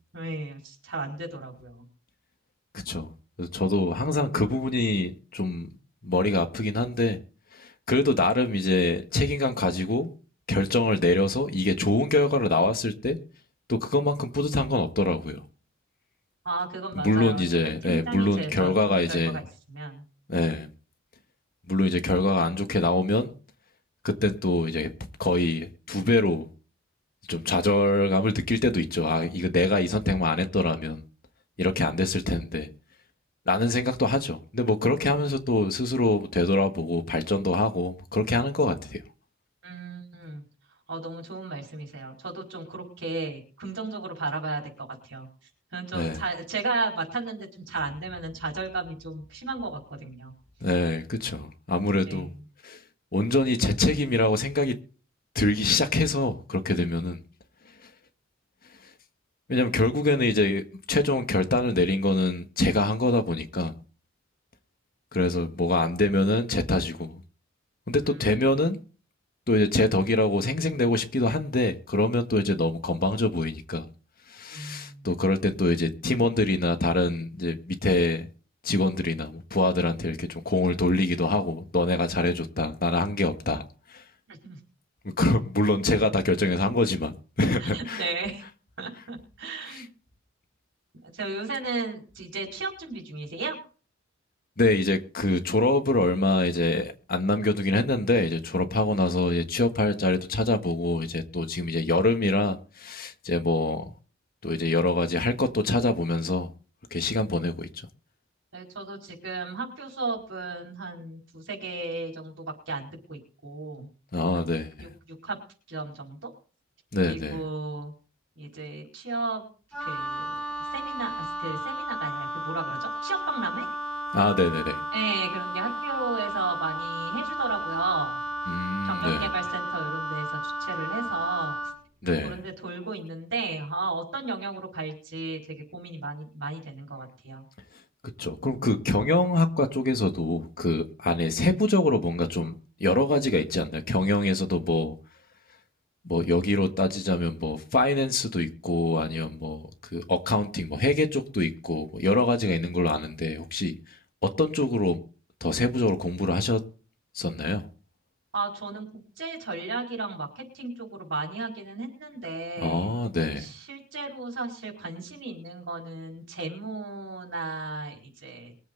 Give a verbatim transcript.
네, 잘 안 되더라고요. 그쵸. 그래서 저도 항상 그 부분이 좀 머리가 아프긴 한데, 그래도 나름 이제 책임감 가지고 결정을 내려서 이게 좋은 결과로 나왔을 때, 또 그것만큼 뿌듯한 건 없더라고요. 아, 그건 물론 맞아요. 이제, 예, 팀장이 물론 제일 결과가 좋은 결과가 이제, 있으면. 예, 물론 이제 결과가 안 좋게 나오면, 그때 또 이제 거의 두 배로 좀 좌절감을 느낄 때도 있죠. 아, 이거 내가 이 선택만 안 했더라면 이렇게 안 됐을 텐데. 라는 생각도 하죠. 근데 뭐 그렇게 하면서 또 스스로 되돌아보고 발전도 하고 그렇게 하는 것 같아요. 음, 어, 너무 좋은 말씀이세요. 저도 좀 그렇게 긍정적으로 바라봐야 될 것 같아요. 저는 좀 네. 잘, 제가 맡았는데 좀 잘 안 되면은 좌절감이 좀 심한 것 같거든요. 네, 그쵸. 아무래도 네. 온전히 제 책임이라고 생각이 들기 시작해서 그렇게 되면은 왜냐면 결국에는 이제 최종 결단을 내린 거는 제가 한 거다 보니까 그래서 뭐가 안 되면은 제 탓이고 근데 또 음, 되면은 또 이제 제 덕이라고 생색내고 싶기도 한데 그러면 또 이제 너무 건방져 보이니까 또 음, 그럴 때 또 이제 팀원들이나 다른 이제 밑에 직원들이나 뭐 부하들한테 이렇게 좀 공을 돌리기도 하고 너네가 잘해줬다 나는 한 게 없다 그럼 물론 제가 다 결정해서 한 거지만 네. 저 요새는 이제 취업 준비 중이세요? 네 이제 그 졸업을 얼마 이제 안 남겨두긴 했는데 이제 졸업하고 나서 이제 취업할 자리도 찾아보고 이제 또 지금 이제 여름이라 이제 뭐 또 이제 여러 가지 할 것도 찾아보면서 그렇게 시간 보내고 있죠. 네, 저도 지금 학교 수업은 한 두세 개 정도밖에 안 듣고 있고, 아, 한 네. 육, 육 학점 정도? 네, 네. 그리고 이제 취업 그 세미나, 그 세미나가 아니라 그 뭐라 그러죠? 취업 박람회? 아, 네네네. 네, 그런 게 학교에서 많이 해주더라고요. 음, 네. 경영개발센터 이런 데에서 주최를 해서 네. 그런 데 돌고 있는데, 아, 어떤 영역으로 갈지 되게 고민이 많이, 많이 되는 것 같아요. 그쵸. 그럼 그 경영학과 쪽에서도 그 안에 세부적으로 뭔가 좀 여러 가지가 있지 않나요? 경영에서도 뭐, 뭐 여기로 따지자면 뭐 파이낸스도 있고 아니면 뭐 그 어카운팅, 뭐 회계 쪽도 있고 뭐 여러 가지가 있는 걸로 아는데 혹시 어떤 쪽으로 더 세부적으로 공부를 하셨었나요? 아, 저는 국제 전략이랑 마케팅 쪽으로 많이 하기는 했는데, 아, 네. 실제로 사실 관심이 있는 거는 재무나 이제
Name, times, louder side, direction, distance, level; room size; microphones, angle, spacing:
voice 1, 0.1-1.8 16.4-19.4 19.7-20.0 39.6-40.4 40.9-45.3 45.7-50.3 52.1-52.4 74.5-75.1 84.3-84.6 87.6-88.4 88.8-89.9 91.1-93.6 108.5-113.9 114.3-114.5 115.2-115.4 115.7-116.3 117.1-117.9 118.4-119.4 119.8-120.4 120.7-121.1 121.4-123.7 124.9-128.2 128.8-131.5 132.0-137.4 158.3-158.8 159.2-162.9 163.4-168.6, right 3 dB, 65° right, 4.9 m, -34 dB
voice 2, 3.4-5.7 6.0-7.2 7.6-10.1 10.5-13.2 13.7-15.4 16.9-19.4 20.3-20.7 21.7-23.3 24.0-24.9 25.2-26.5 27.3-31.0 31.6-32.7 33.5-39.0 45.9-46.2 50.6-52.3 52.6-52.8 53.1-54.7 55.3-57.2 59.5-60.6 60.9-63.7 65.1-67.2 67.9-68.8 69.5-73.8 74.3-78.2 78.6-83.6 85.0-88.0 89.7-89.8 94.6-103.9 104.4-106.5 106.9-107.7 114.1-114.9 116.9-117.4 124.1-124.8 128.5-129.3 132.0-132.4 138.2-142.5 142.8-144.9 146.0-153.8 154.2-155.0 155.4-156.6 157.1-157.7 162.6-163.5, left 2 dB, 50° left, 1.6 m, -25 dB
Wind instrument woodwind instrument, 119.7-131.8, equal, 5° left, 3.6 m, -33 dB
23.0 x 8.0 x 4.0 m
head